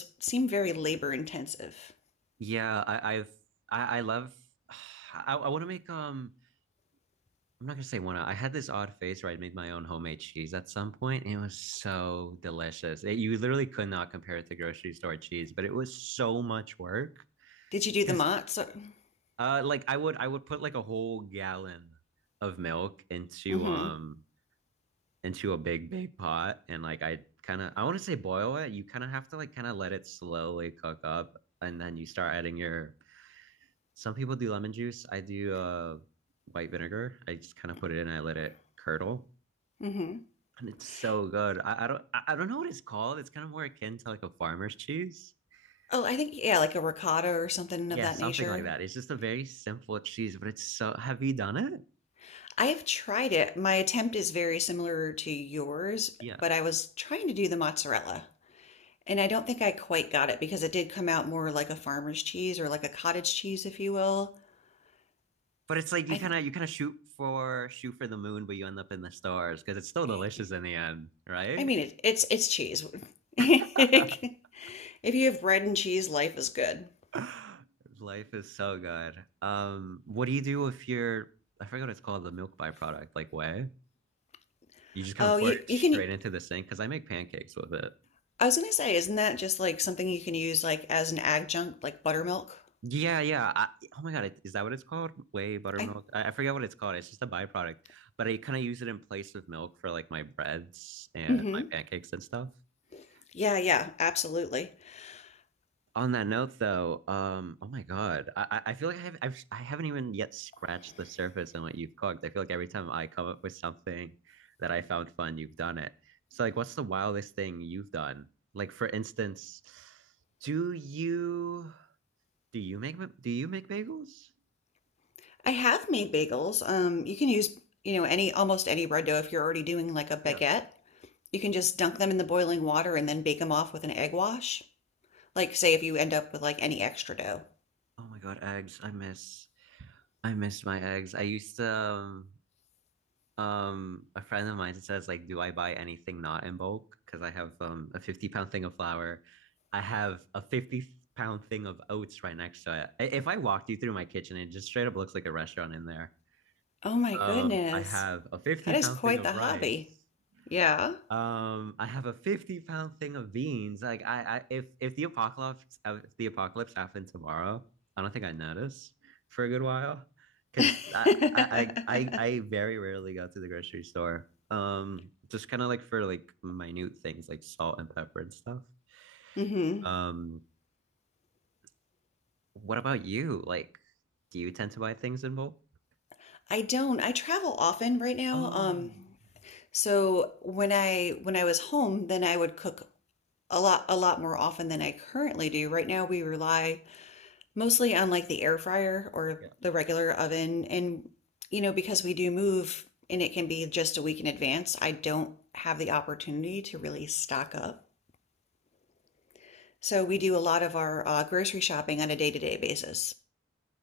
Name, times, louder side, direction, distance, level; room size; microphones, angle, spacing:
voice 1, 0.0-1.9 17.7-18.9 23.5-23.9 39.8-40.2 40.9-41.1 45.9-48.7 52.2-56.1 56.4-58.3 58.6-58.8 59.1-64.4 66.1-66.2 71.6-73.1 73.4-74.2 74.6-76.9 85.2-86.0 88.4-92.6 95.8-95.9 101.3-101.7 102.9-103.1 103.3-105.3 125.4-127.6 127.8-130.7 131.3-134.6 135.4-137.4 156.8-157.9 158.7-159.8 160.5-161.0 170.6-172.0 179.4-179.9 186.2-189.1 189.4-192.9 193.5-201.1 201.5-202.8 203.1-207.8 209.4-213.1, left 5 dB, 35° left, 0.5 m, -29 dB
voice 2, 2.4-3.3 3.7-4.3 4.7-6.3 7.6-17.1 17.5-17.6 18.1-18.2 19.4-21.9 22.4-24.2 25.2-31.3 31.6-33.5 34.0-36.0 36.5-39.2 40.6-45.3 47.9-51.8 56.2-56.4 65.7-71.7 73.4-73.5 73.8-74.1 77.1-77.6 78.0-81.3 81.6-83.7 84.9-87.9 92.8-102.5 105.9-115.9 116.3-118.3 118.5-120.0 120.4-121.9 122.5-124.3 130.2-130.4 138.0-139.4 139.7-140.0 140.2-142.3 143.4-146.8 147.1-149.4 149.7-150.9 151.2-156.1 157.1-159.7 161.1-165.6 165.8-167.6 168.0-170.0 170.5-174.2 174.5-178.6 178.9-179.4 179.8-180.4 182.6-183.7 184.3-185.5 188.3-188.9 199.4-199.5, right 6 dB, 75° right, 0.4 m, -34 dB
9.6 x 7.4 x 5.3 m
head